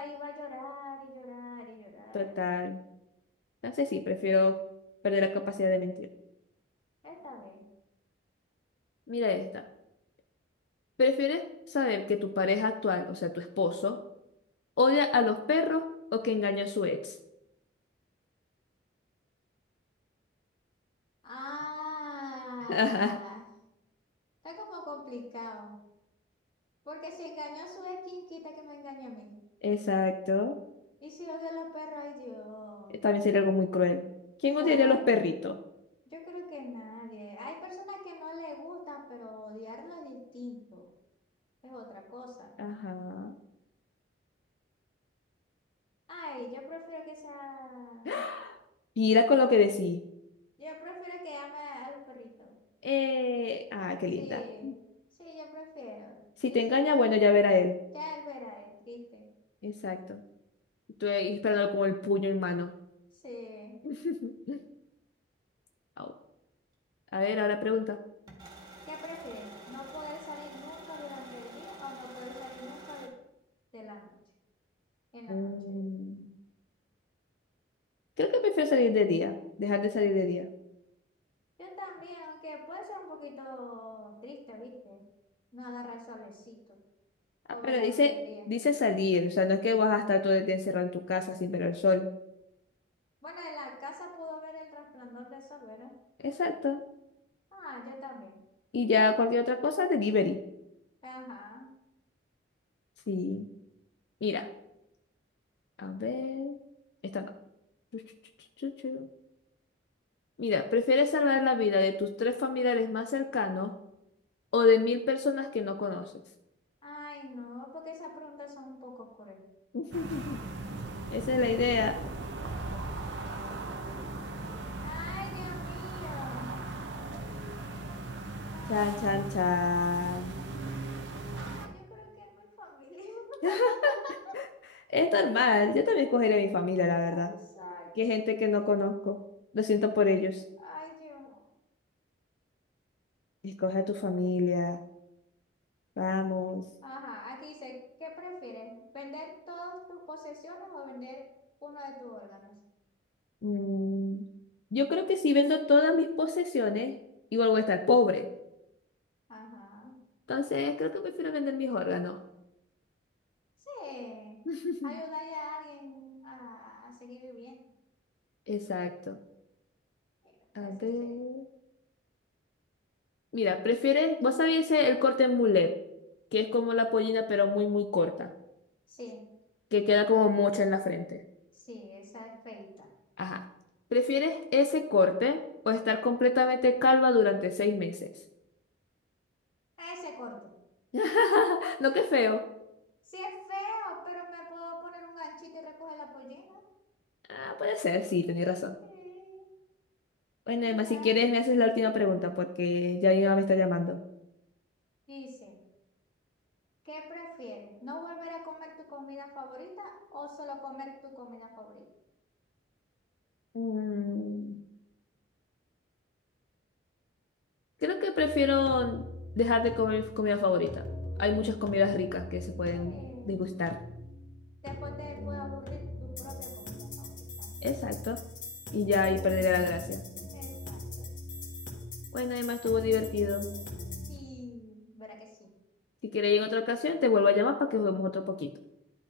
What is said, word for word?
Iba a llorar y llorar y llorar. Total. Entonces sí, prefiero perder la capacidad de mentir. Está bien. Mira esta. ¿Prefieres saber que tu pareja actual, o sea, tu esposo, odia a los perros o que engaña a su ex? Ah, está como complicado. Porque si engañó a su ex, ¿quién quita que me engañe a mí? Exacto. Y si odio a los perros, ay Dios. También sería algo muy cruel. ¿Quién odiaría a los perritos? Yo creo que nadie. Hay personas que no les gustan, pero odiarlo es distinto. Es otra cosa. Ajá. Ay, yo prefiero que sea. Mira con lo que decís. Yo prefiero que ame a los perritos. Eh, ah, qué linda. Sí, sí, yo prefiero. Si te engaña, bueno, ya verá él. Ya él verá él, ¿viste? Exacto. Estoy ahí esperando como el puño en mano. Sí. Au. A ver, ahora pregunta. ¿Qué prefieres? ¿No poder salir nunca durante el día o no poder salir nunca de, de la noche? En la noche. Mm, Creo que prefiero salir de día, dejar de salir de día. Yo también, aunque puede ser un poquito triste, ¿viste? No agarrar solecito. Ah, Todo pero el dice, día. dice salir, o sea, no es que vas a estar todo el día encerrado en tu casa sin ver el sol. Bueno, en la casa pudo ver el resplandor del sol, ¿verdad? Exacto. Ah, yo también. Y ya cualquier otra cosa, delivery. Ajá. Sí. Mira, a ver. Esta no. Chu, chu, chu, chu, chu, chu. Mira, ¿prefieres salvar la vida de tus tres familiares más cercanos o de mil personas que no conoces? Ay, no, porque esas preguntas son un poco crueles. Esa es la idea. Ay, Dios mío. Chan, chan, chan. Ay, yo creo que es mi familia. Es normal, yo también escogería a mi familia, la verdad. Exacto. Que gente que no conozco. Lo siento por ellos. Ay, Dios. Escoge a tu familia. Vamos. Ajá, aquí dice, ¿qué prefieres? ¿Vender todas tus posesiones o vender uno de tus órganos? Mm, Yo creo que si vendo todas mis posesiones, igual voy a estar pobre. Ajá. Entonces, creo que prefiero vender mis órganos. Sí, ayudarle a alguien a, a seguir viviendo. Exacto. A Eso sí. ver. Mira, ¿prefieres? ¿Vos sabías el corte en mulet? Que es como la pollina, pero muy, muy corta. Sí, Que queda como mocha en la frente. sí, esa es feita. Ajá. ¿Prefieres ese corte o estar completamente calva durante seis meses? Ese corte. No, qué feo. Sí es feo, pero me puedo poner un ganchito y recoger la pollina. Ah, puede ser, sí, tenés razón. Sí, Bueno, Emma, si ya. quieres me haces la última pregunta porque ya mi mamá me está llamando. Dice, ¿qué prefieres? ¿No volver a comer tu comida favorita o solo comer tu comida favorita? Mm, Creo que prefiero dejar de comer mi comida favorita. Hay muchas comidas ricas que se pueden Sí. degustar. Después te puede aburrir tu propia comida favorita. Exacto. Y ya ahí perderé la gracia. Exacto. Bueno, Emma, estuvo divertido. Sí, verá que sí. Si quieres ir en otra ocasión, te vuelvo a llamar para que juguemos otro poquito.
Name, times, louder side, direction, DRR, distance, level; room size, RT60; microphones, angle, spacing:
voice 1, 0.0-2.4 7.0-7.6 21.2-23.4 24.4-25.8 26.9-29.3 31.0-33.0 34.6-35.3 36.1-40.9 41.6-42.5 46.1-48.3 50.6-52.6 54.2-54.8 55.2-57.1 57.9-59.3 63.2-63.8 68.9-73.1 73.7-74.1 75.1-75.5 81.6-85.0 85.5-86.8 87.5-88.5 93.2-95.9 97.5-98.4 101.0-101.7 116.8-119.4 124.8-126.5 128.4-129.3 131.3-134.3 136.7-138.2 140.6-141.5 146.8-151.2 151.6-152.5 159.3-160.0 163.7-164.4 164.8-167.6 170.2-170.3 170.6-171.2 178.9-179.2 181.5-182.9 189.8-190.5 191.9-192.0 193.1-196.6 198.8-199.5 200.6-201.2 205.1-205.6 206.8-211.9 222.7-223.4 224.6-227.5 229.2-229.4 230.3-231.1 232.5-232.9 234.0-235.5, left 2 dB, 30° left, 0 dB, 1.7 m, -43 dB
voice 2, 2.1-2.8 3.6-4.6 5.0-6.1 9.1-9.6 11.0-14.0 14.8-15.9 16.1-17.1 22.7-23.2 29.6-30.6 33.0-34.0 34.4-35.6 42.6-43.3 48.1-48.6 49.0-50.0 52.8-54.7 56.4-57.8 59.6-60.2 61.0-62.7 63.8-64.6 66.0-66.1 67.1-68.0 75.3-76.4 78.2-80.5 87.6-88.1 88.5-92.1 96.2-96.8 98.7-100.4 103.1-103.5 104.2-104.4 105.8-106.6 107.1-107.3 107.9-108.0 108.6-109.1 110.4-113.7 114.5-116.1 119.7-120.4 121.1-122.0 128.7-130.3 133.4-133.9 134.3-134.4 134.9-137.3 138.0-139.2 139.5-140.4 143.4-144.8 146.0-146.6 153.4-154.2 154.7-157.0 157.3-158.3 160.3-162.2 164.5-164.9 168.5-169.2 170.6-171.5 173.3-175.7 176.3-178.3 179.7-181.2 183.2-183.4 183.9-188.1 190.9-192.4 197.3-198.7 200.5-204.0 213.5-214.6 217.8-219.0 219.4-220.8 221.2-223.0 223.3-223.8 227.6-228.2 228.7-230.0 232.1-233.5 236.1-238.6, left 4 dB, 70° left, 8 dB, 0.4 m, -27 dB
sound 1, 68.3-73.1, right 1 dB, 20° right, 1.7 m, -49 dB
sound 2, 119.9-131.7, right 2 dB, 85° right, 0.9 m, -38 dB
sound 3, 218.2-234.2, left 1 dB, 45° left, 1.5 m, -41 dB
11.0 x 4.4 x 4.6 m, 0.85 s
head